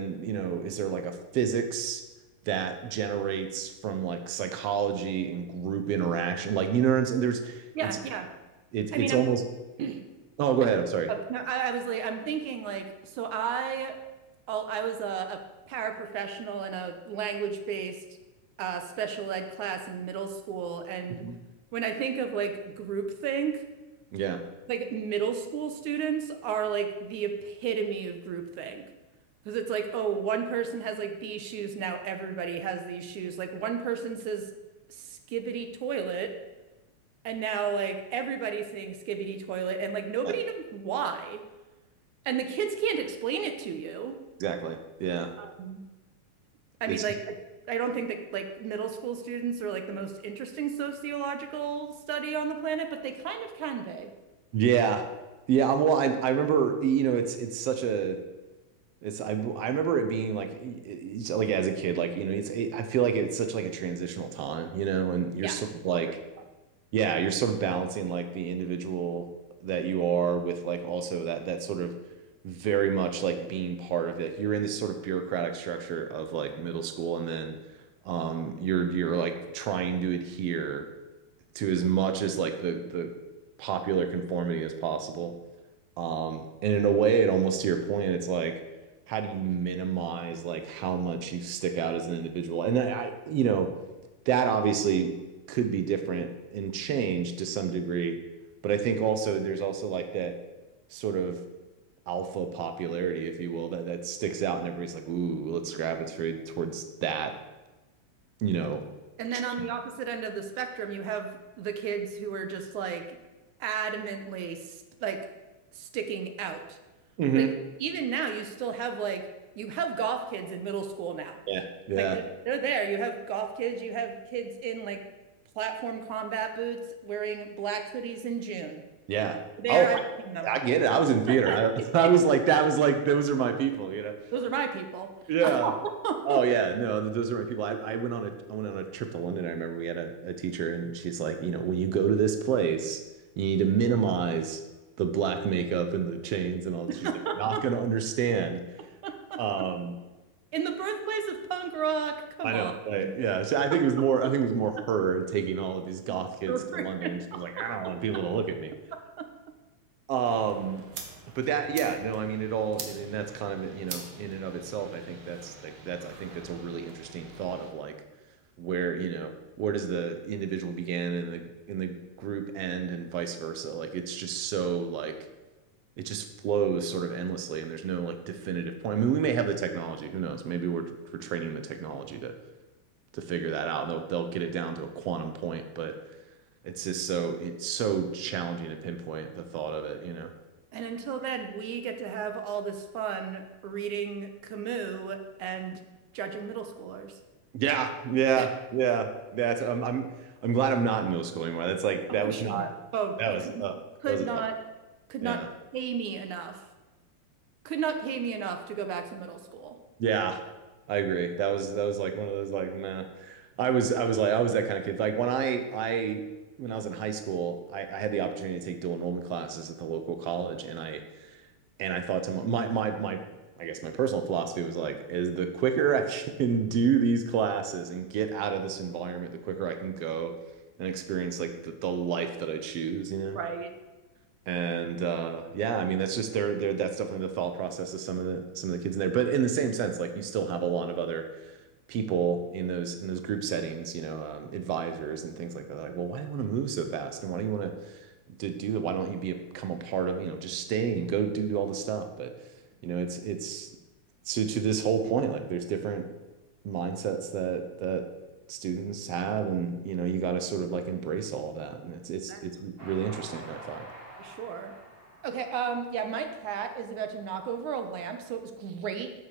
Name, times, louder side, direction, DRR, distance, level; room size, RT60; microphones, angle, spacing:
voice 1, 0.0-2.0 2.5-8.0 8.7-9.4 10.4-11.1 21.2-21.3 24.1-24.4 40.3-40.4 44.4-45.3 46.9-47.0 54.5-55.1 55.5-58.2 59.0-66.1 66.9-69.3 69.6-71.9 72.4-77.6 78.1-80.9 81.6-83.1 83.6-85.3 86.0-88.6 89.1-93.7 94.3-95.1 95.5-98.2 98.6-100.3 100.9-101.4 102.1-107.3 108.4-108.8 109.5-109.6 117.2-117.5 121.5-122.2 129.1-129.4 129.7-130.0 130.4-134.2 135.3-135.7 136.3-143.0 143.4-144.6 145.0-146.9 147.4-148.6 149.4-150.0 152.4-158.7 160.1-160.8 161.4-167.9 168.6-169.3 169.6-175.1 176.0-182.3 183.1-186.0 186.6-190.3 197.5-200.1 200.4-202.7 203.2-203.8 204.1-204.3 205.2-205.5 210.0-210.4 210.9-216.2 216.6-221.3 221.8-223.2 223.6-230.3 230.8-233.4 234.5-241.3 241.9-247.7 248.4-252.3 252.8-253.7 254.3-256.1 256.6-258.1 258.5-263.9, right 7 dB, 65° right, 8 dB, 1.9 m, -29 dB
voice 2, 7.8-8.3 8.9-9.3 9.8-10.0 10.6-10.7 11.1-14.0 14.5-15.4 15.7-18.0 18.6-21.3 21.7-23.6 24.7-28.9 29.5-34.5 34.9-36.3 37.2-41.4 42.3-44.2 45.4-45.8 46.8-47.3 47.7-54.1 65.4-65.6 66.1-66.2 109.2-113.2 113.6-115.2 115.8-116.8 117.3-117.5 117.8-119.2 119.6-121.4 122.0-125.0 125.6-128.8 129.6-130.0 130.3-130.5 131.3-131.6 134.3-135.1 135.4-136.4 146.9-147.6 149.0-149.7 150.5-153.1 153.7-153.8 154.2-154.3 156.5-157.9 159.2-159.3 190.7-195.8 196.1-197.2 198.4-198.5 202.1-203.6 204.0-204.5 205.1-205.4 205.7-206.6 207.7-209.8 233.4-233.7 262.3-262.4 264.2-264.7 265.2-269.1, right 7 dB, 85° right, 7 dB, 2.6 m, -32 dB
sound 1, 160.2-167.7, right 4 dB, 50° right, 2.1 m, -45 dB
Train, 262.8-267.2, right 1 dB, 20° right, 2.1 m, -47 dB
13.0 x 7.2 x 6.8 m, 1.1 s
omnidirectional pair, 3.3 m